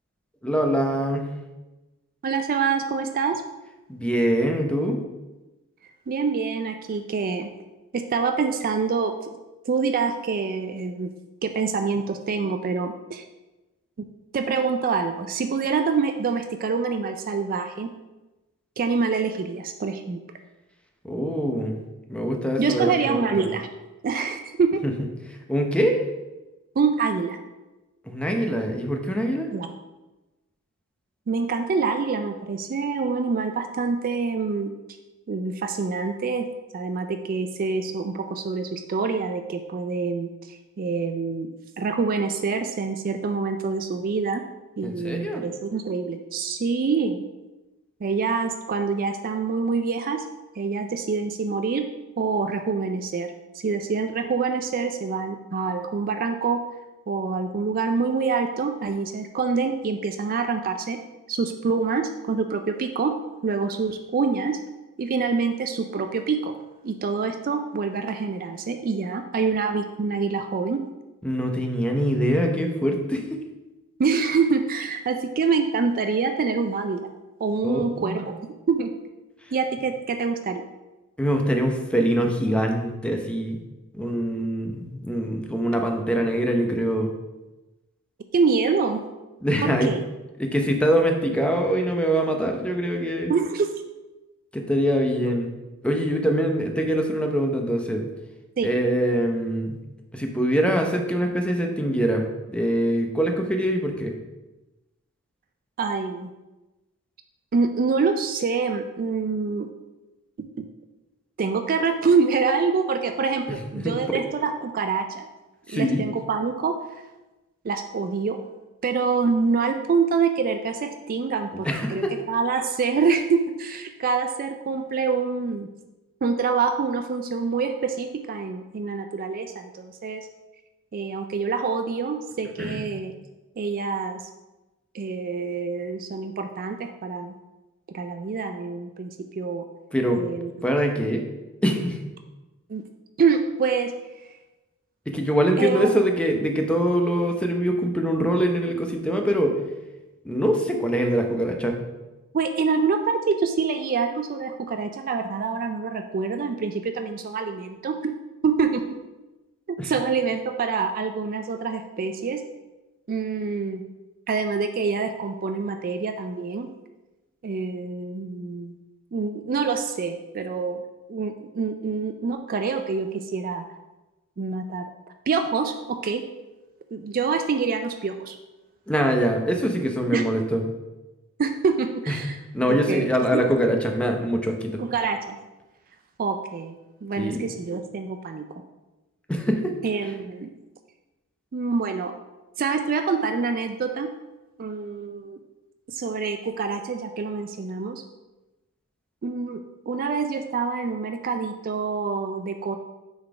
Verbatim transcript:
Lola, Hola Sebas, ¿cómo estás? bien, ¿y tú? Bien, bien, aquí que estaba pensando, tú dirás que qué pensamientos tengo, pero te pregunto algo. Si pudieras dome- domesticar un animal salvaje, ¿qué animal elegirías, por ejemplo? Uh, me gusta Yo eso de las escogería un preguntas. águila, ¿Un qué? un águila. ¿Un águila? ¿Y por qué un águila? Claro. Me encanta el águila, me parece un animal bastante mm, fascinante, además de que sé so- un poco sobre su historia, de que puede eh, rejuvenecerse en cierto momento de su vida ¿En y me serio? parece increíble. Sí, ellas cuando ya están muy, muy viejas, ellas deciden si morir o rejuvenecer. Si deciden rejuvenecer, se van a algún barranco o algún lugar muy, muy alto, allí se esconden y empiezan a arrancarse sus plumas con su propio pico, luego sus uñas y finalmente su propio pico. Y todo esto vuelve a regenerarse y ya hay una, avi- un águila joven. No tenía ni idea, qué fuerte. Así que me encantaría tener un águila o un Oh. cuervo. ¿Y a ti qué, qué te gustaría? A mí me gustaría un felino gigante, así. Un, un- como una pantera negra, yo creo. ¡Qué miedo! ¿Por Ay, qué? es que si está domesticado y no me va a matar, yo creo que, que estaría bien. Oye, yo también te quiero hacer una pregunta entonces. Sí. Em, si pudieras hacer que una especie se extinguiera, eh, ¿cuál escogerías y por qué? Ay, n- no lo sé. mm, Tengo que responder algo porque, por ejemplo, yo Por- detesto las cucarachas. Les Sí. tengo pánico, las odio, pero no al punto de querer que se extingan, porque creo que cada ser, cada ser cumple un, un trabajo, una función muy específica en, en la naturaleza. Entonces, eh, aunque yo las odio, sé que ellas eh, son importantes para, para la vida. En un principio, Pero, eh, ¿para qué? pues Es que yo igual entiendo eso eh, de que, de que todos los seres vivos cumplen un rol en el ecosistema, pero no sé cuál es el de las cucarachas. Pues en alguna parte yo sí leí algo sobre las cucarachas, la verdad ahora no lo recuerdo. En principio también son alimento, son alimento para algunas otras especies. Mm, además de que ellas descomponen materia también. Eh, mm, no lo sé, pero mm, mm, mm, no creo que yo quisiera matar. Piojos, ok. Yo extinguiría los piojos. Ah, ya, eso sí que son bien molestos. No, yo Ok, sí, a, la- a las cucarachas me da mucho asquito. cucarachas. Ok, bueno, es que Sí. si yo les tengo pánico. Em, bueno, sabes, te voy a contar una anécdota mm, sobre cucarachas, ya que lo mencionamos. Mm, una vez yo estaba en un mercadito de cosas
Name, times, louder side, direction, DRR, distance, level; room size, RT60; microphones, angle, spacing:
voice 1, 0.4-1.2 3.9-5.0 21.0-21.8 22.1-23.5 24.8-24.9 25.5-26.0 28.1-29.5 44.8-45.4 71.2-73.4 77.6-78.2 81.2-83.6 83.9-87.1 89.4-89.9 90.4-93.3 94.5-95.5 95.8-98.0 98.6-99.8 100.1-104.1 113.5-113.9 115.7-116.0 121.5-122.1 132.6-132.8 139.9-140.2 140.6-141.2 141.6-142.0 145.1-149.6 150.2-151.8 159.8-159.9 178.9-180.6 182.1-182.2 182.5-184.8 187.2-187.4 189.3-189.7, equal, 5° left, 3 dB, 0.7 m, -24 dB
voice 2, 2.2-3.4 6.1-7.5 7.9-9.1 9.6-11.1 11.4-13.2 14.3-17.9 18.8-20.2 22.6-23.7 24.0-24.8 26.8-27.4 29.5-29.7 31.3-34.7 35.3-36.5 36.7-41.5 41.8-44.4 44.8-47.2 48.0-50.3 50.6-51.8 52.2-56.6 57.1-61.0 61.3-63.1 63.4-64.6 65.0-66.5 66.8-70.8 74.0-77.0 77.4-78.4 78.7-78.9 79.5-80.6 88.3-89.0 89.6-90.0 93.3-93.7 98.6-98.7 105.8-106.3 107.5-109.7 110.4-110.7 111.4-115.3 115.7-116.7 117.6-118.4 118.8-125.7 126.2-130.3 130.9-133.1 133.6-134.3 134.9-137.3 137.9-139.6 140.2-140.5 142.7-142.8 143.2-144.3 145.6-145.9 152.3-158.1 158.4-159.0 159.7-162.4 163.1-163.8 164.3-166.7 167.4-168.7 169.1-170.8 171.1-173.7 174.4-174.9 175.3-176.2 176.9-178.4 180.1-180.2 181.4-182.4 182.7-183.1 183.3-183.5 184.8-185.4 186.2-188.4 189.8-190.5 191.5-192.1 192.6-194.1 194.6-195.4 195.9-198.0 199.2-199.6 199.9-202.8, right 5 dB, 40° right, 7 dB, 0.4 m, -26 dB
6.3 x 4.1 x 4.7 m, 1.1 s
head